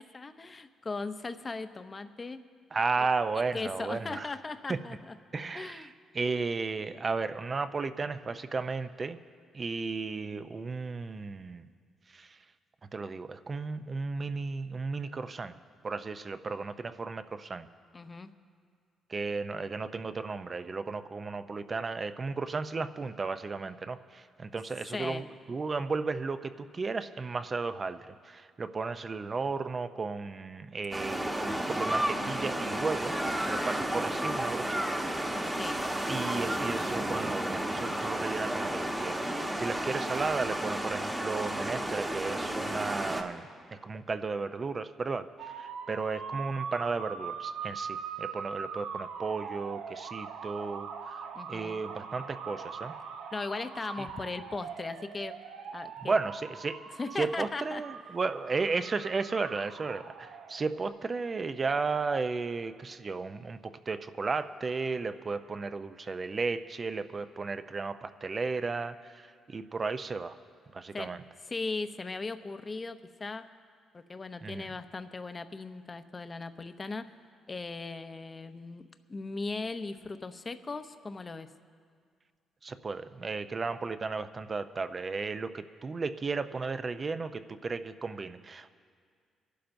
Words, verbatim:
con salsa de tomate y, Ah, y bueno, queso. bueno. Eh, a ver, una napolitana es básicamente y un, ¿cómo te lo digo? Es como un, un mini, un mini croissant, por así decirlo, pero que no tiene forma de croissant. Ujú. Que no, es que no tengo otro nombre, yo lo conozco como napolitana, es como un croissant sin las puntas, básicamente, ¿no? Entonces, eso tú, Sí. lo- tú envuelves lo que tú quieras en masa de hojaldre. Lo pones en el horno con eh, un poco de mantequilla y huevo, lo partes por encima, una brochita, Sí. y eso ya se lo ponen al horno. Entonces, tú lo rellenas con lo que tú quieras. Si las quieres salada, le pones, por ejemplo, menestra, que es una, es como un caldo de verduras, ¿verdad? Pero es como una empanada de verduras en sí. Le, pone- le puedes poner pollo, quesito, Ujú. eh, bastantes cosas, ¿eh? No, igual estábamos por Y, el postre, así que, ah, bueno, que... si, si, si es postre, bueno, eh, eso es, eso es verdad, eso es verdad. Si es postre, ya, eh, qué sé yo, un, un poquito de chocolate, le puedes poner dulce de leche, le puedes poner crema pastelera, y por ahí se va, Se- básicamente. sí, se me había ocurrido quizá, porque bueno, tiene Ujú. bastante buena pinta esto de la napolitana. Eh, miel y frutos secos, ¿cómo lo ves? Se puede, eh, que la napolitana es bastante adaptable. Eh, lo que tú le quieras poner de relleno, que tú crees que combine.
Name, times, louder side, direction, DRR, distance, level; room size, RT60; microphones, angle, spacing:
voice 1, 0.0-2.4 3.5-5.1 5.5-5.9 17.9-18.3 24.9-25.2 35.6-35.8 51.3-51.8 53.3-55.4 55.7-56.1 57.0-57.8 70.9-71.1 71.5-73.5 73.9-77.1 77.5-78.8 79.1-81.5, left 3 dB, 30° left, 9 dB, 0.7 m, -38 dB
voice 2, 2.7-4.3 4.7-4.8 5.3-9.2 9.5-11.6 12.1-12.4 12.9-15.6 15.8-17.7 19.1-35.0 36.1-51.2 51.5-52.9 54.0-54.1 56.0-56.8 57.2-70.4 70.7-71.2 74.4-74.7 82.6-88.7, right 4 dB, 35° right, 11 dB, 0.5 m, -34 dB
sound 1, 30.9-43.2, right 1 dB, 10° right, 1.1 m, -32 dB
sound 2, 45.4-60.9, right 6 dB, 90° right, 0.7 m, -42 dB
29.5 x 11.5 x 2.6 m, 2.1 s
cardioid pair, 90°, 0 cm